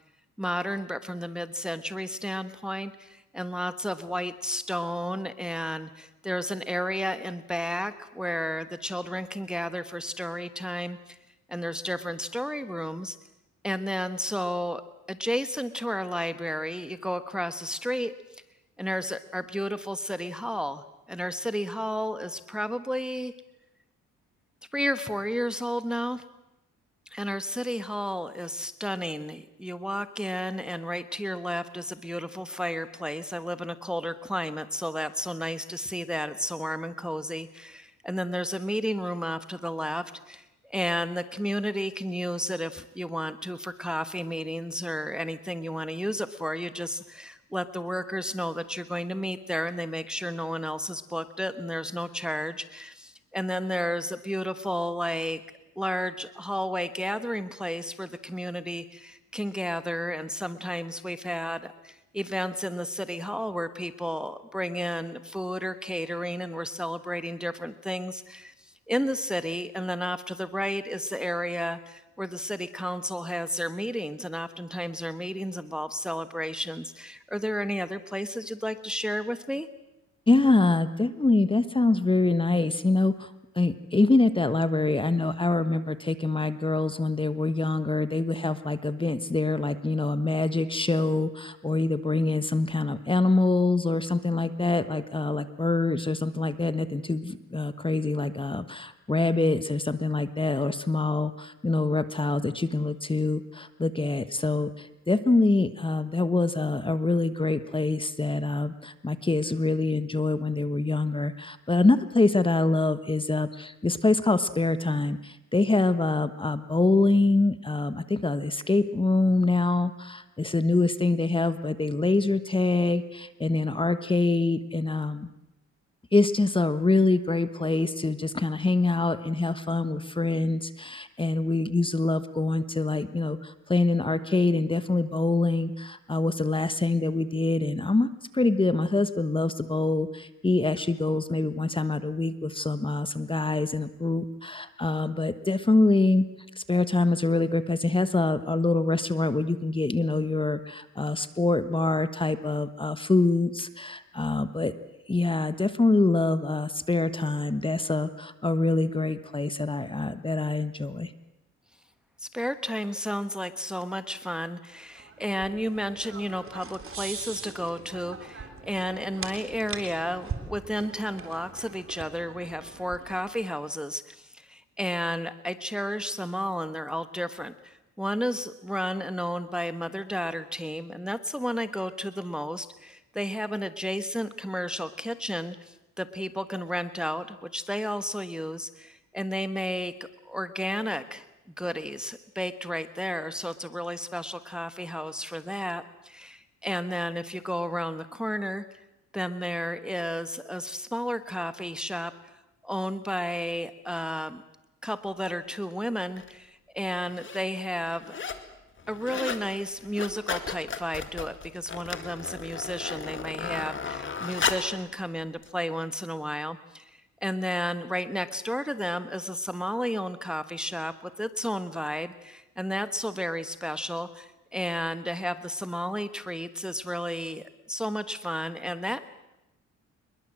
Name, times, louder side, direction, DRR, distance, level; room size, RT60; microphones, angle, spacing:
voice 1, 0.4-11.2 11.5-13.2 13.6-14.8 15.1-18.4 18.8-23.3 24.7-26.2 27.1-55.4 55.8-79.7 162.2-189.9 190.2-191.3 191.6-198.6 199.1-202.1 202.6-204.4 204.8-208.2 208.9-229.0, equal, 5° right, 11 dB, 1.3 m, -32 dB
voice 2, 80.3-125.3 126.1-146.3 146.6-154.7 155.1-161.1, left 3 dB, 15° left, 13 dB, 1.4 m, -25 dB
sound 1, 164.9-173.5, right 5 dB, 45° right, 3.6 m, -41 dB
sound 2, 206.2-206.3 207.0-207.4 207.8-208.5 208.8-209.5 209.8-214.8 215.4-215.5, left 6 dB, 40° left, 2.3 m, -34 dB
25.5 x 22.0 x 7.7 m, 0.92 s
cardioid pair, 90°, 30 cm